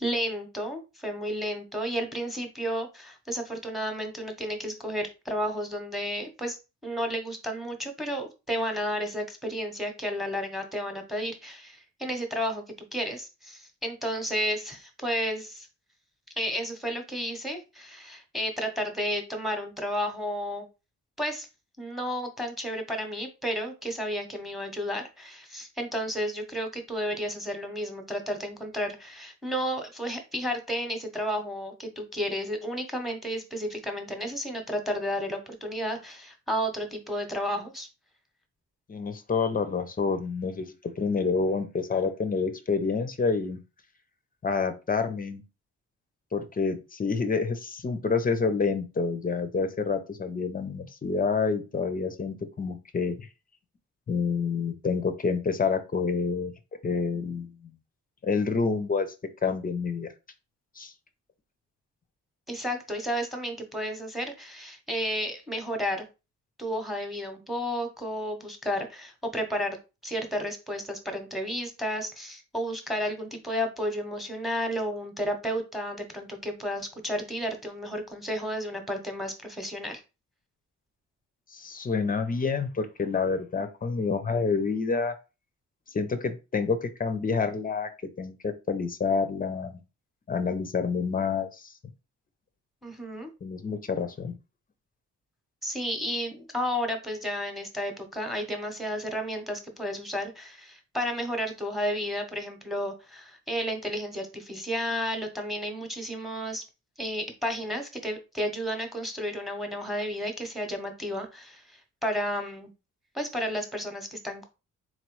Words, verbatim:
lento, fue muy lento y al principio, desafortunadamente, uno tiene que escoger trabajos donde pues no le gustan mucho, pero te van a dar esa experiencia que a la larga te van a pedir en ese trabajo que tú quieres. Entonces, pues eh, eso fue lo que hice, eh, tratar de tomar un trabajo pues no tan chévere para mí, pero que sabía que me iba a ayudar. Entonces, yo creo que tú deberías hacer lo mismo, tratar de encontrar, no fue- fijarte en ese trabajo que tú quieres únicamente y específicamente en eso, sino tratar de darle la oportunidad a otro tipo de trabajos. Tienes toda la razón. Necesito primero empezar a tener experiencia y adaptarme, porque sí, es un proceso lento. Ya, ya hace rato salí de la universidad y todavía siento como que mm, tengo que empezar a coger el, el rumbo a este cambio en mi vida. Exacto, y sabes también que puedes hacer, Eh, mejorar tu hoja de vida un poco, buscar o preparar ciertas respuestas para entrevistas o buscar algún tipo de apoyo emocional o un terapeuta de pronto que pueda escucharte y darte un mejor consejo desde una parte más profesional. Suena bien porque la verdad con mi hoja de vida siento que tengo que cambiarla, que tengo que actualizarla, analizarme más. Ujú. Tienes mucha razón. Sí, y ahora pues ya en esta época hay demasiadas herramientas que puedes usar para mejorar tu hoja de vida, por ejemplo, eh, la inteligencia artificial o también hay muchísimas eh, páginas que te, te ayudan a construir una buena hoja de vida y que sea llamativa para, mm, pues, para las personas que están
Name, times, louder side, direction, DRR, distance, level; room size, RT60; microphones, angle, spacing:
voice 1, 0.0-6.6 6.8-12.6 12.9-15.7 16.4-20.7 21.2-21.5 21.8-37.9 62.5-66.0 66.6-69.8 70.0-80.0 92.8-93.3 95.6-106.6 107.0-112.7 113.1-114.5, equal, ahead, 5 dB, 0.9 m, -32 dB
voice 2, 38.9-43.6 44.4-45.4 46.3-53.3 54.1-56.5 56.8-57.7 58.2-59.1 59.4-60.1 60.8-60.9 81.5-85.1 85.9-87.9 88.2-89.8 90.3-91.7 93.4-94.3, left 5 dB, 30° left, 10 dB, 0.5 m, -28 dB
4.0 x 3.0 x 3.0 m, 0.29 s
cardioid pair, 130°, 31 cm